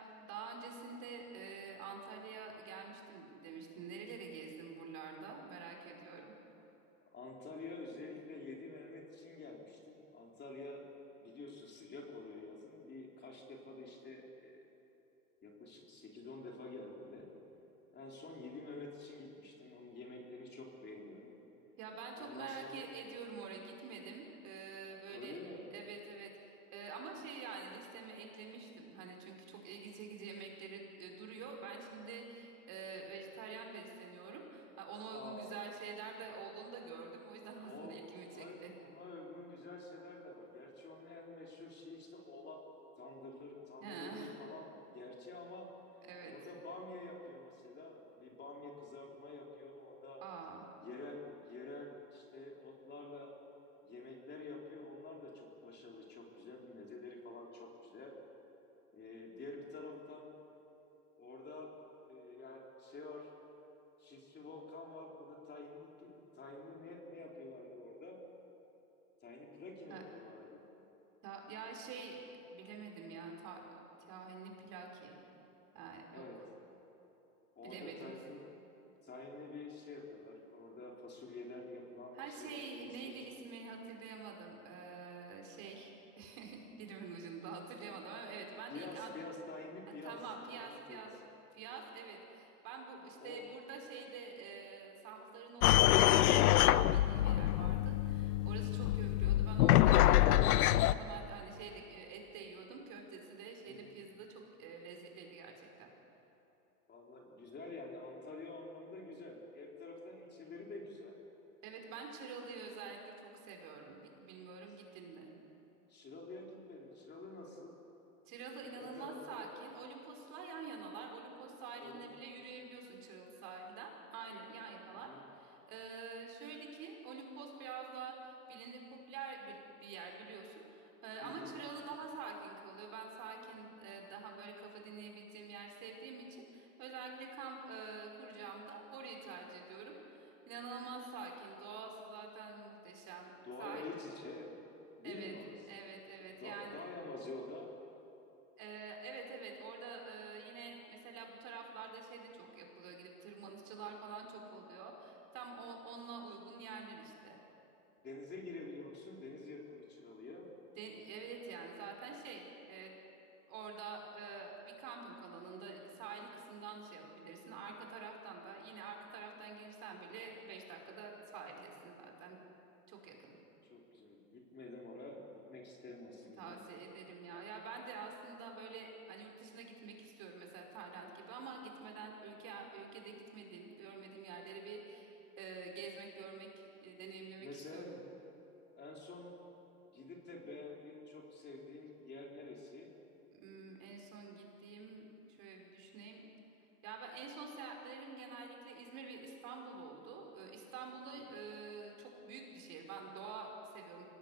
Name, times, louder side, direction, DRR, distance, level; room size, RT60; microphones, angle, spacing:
voice 1, 0.0-6.3 21.8-25.4 25.7-38.7 43.8-44.4 46.0-46.3 50.2-50.7 69.9-70.0 71.2-72.2 72.5-73.8 74.1-75.1 75.7-76.3 77.6-78.1 82.1-89.1 90.0-91.1 91.5-105.9 111.6-115.3 118.3-143.3 143.6-143.8 145.0-145.3 145.7-146.8 148.6-157.4 160.8-163.0 163.5-172.4 172.9-173.3 176.4-188.0 193.3-196.3 196.8-204.0, right 5 dB, 45° right, 2 dB, 5.4 m, -48 dB
voice 2, 7.1-10.9 11.2-14.6 15.4-17.3 17.9-21.3 22.2-22.8 24.9-25.7 35.0-35.6 37.6-42.6 43.0-45.7 46.2-50.2 50.8-53.3 53.8-58.1 58.9-60.3 61.2-61.7 62.1-63.3 64.0-68.2 69.2-70.6 76.0-76.4 77.6-78.4 79.0-83.3 88.7-90.2 90.5-91.1 93.2-93.5 103.7-103.9 106.9-111.1 115.9-117.7 118.7-119.4 121.7-122.0 124.9-125.2 131.2-131.5 143.4-144.5 145.0-145.8 146.3-147.7 158.0-160.5 173.6-176.6 177.3-177.5 187.4-188.1 188.7-189.4 189.9-192.9 201.1-201.4, left 2 dB, 20° left, 0 dB, 4.2 m, -49 dB
sound 1, 95.6-100.9, left 14 dB, 70° left, 0.9 m, -26 dB
26.0 x 18.0 x 8.5 m, 2.9 s
hypercardioid pair, 115°, 46 cm